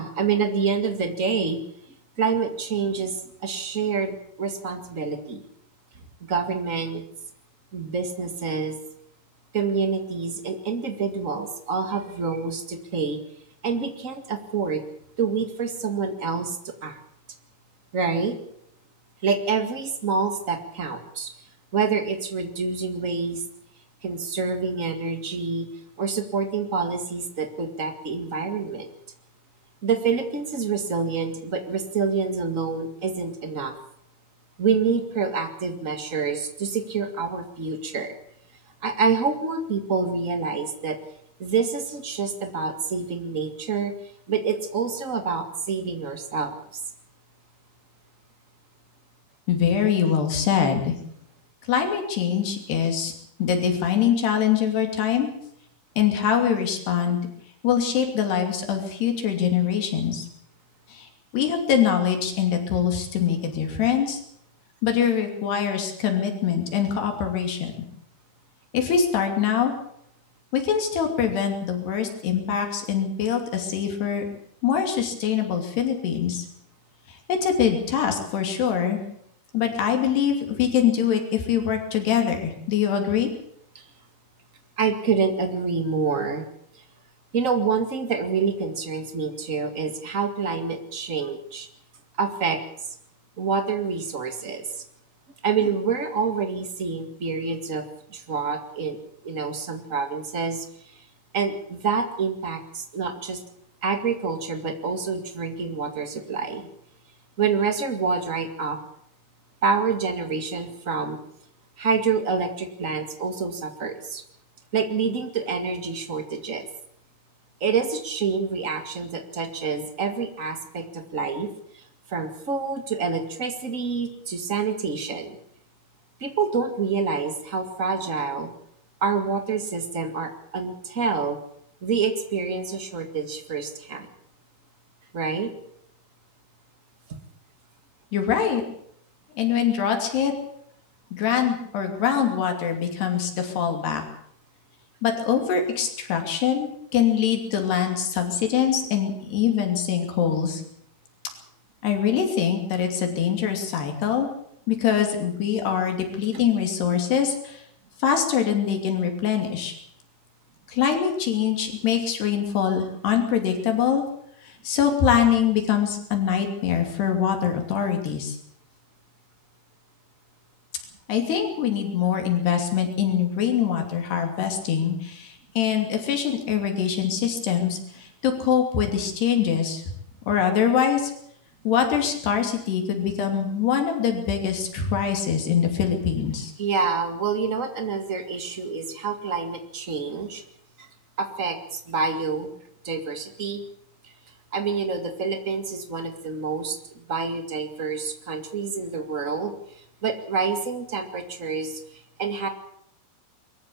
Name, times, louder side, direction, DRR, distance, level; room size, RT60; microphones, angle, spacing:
voice 1, 0.0-1.6 2.2-5.4 6.3-7.0 7.7-8.8 9.5-13.2 13.6-14.8 15.2-17.0 17.9-18.4 19.2-21.3 21.7-23.4 24.0-25.7 26.0-28.9 29.8-33.7 34.6-38.1 38.8-41.0 41.4-43.9 44.3-46.5 83.7-83.8 84.8-86.4 87.3-91.7 92.2-92.6 93.4-94.6 95.4-97.8 98.1-99.0 99.2-100.7 101.3-103.4 103.8-106.7 107.4-108.8 109.6-111.2 111.8-114.2 114.7-116.7 117.6-121.5 121.7-121.8 122.1-125.4 126.2-128.5 129.0-131.4 131.8-134.1 135.1-135.5 186.6-190.4 190.8-190.9 191.2-192.5 192.8-193.6 194.5-199.5 200.0-201.8 202.2-202.5, right 5 dB, 40° right, 7 dB, 1.1 m, -27 dB
voice 2, 49.5-50.9 51.7-53.1 53.4-55.3 56.0-57.2 57.6-60.3 60.9-64.2 64.8-67.7 68.7-69.7 70.5-74.2 74.6-76.5 77.1-79.0 79.5-83.3 138.1-138.6 139.3-140.3 141.1-144.0 145.0-150.6 151.8-154.3 154.7-157.6 158.0-159.7 160.7-164.0 164.4-168.4 171.1-179.8 180.3-181.1 181.6-186.5, left 8 dB, 80° left, 4 dB, 4.9 m, -23 dB
23.5 x 14.0 x 8.6 m, 0.70 s
omnidirectional pair, 4.7 m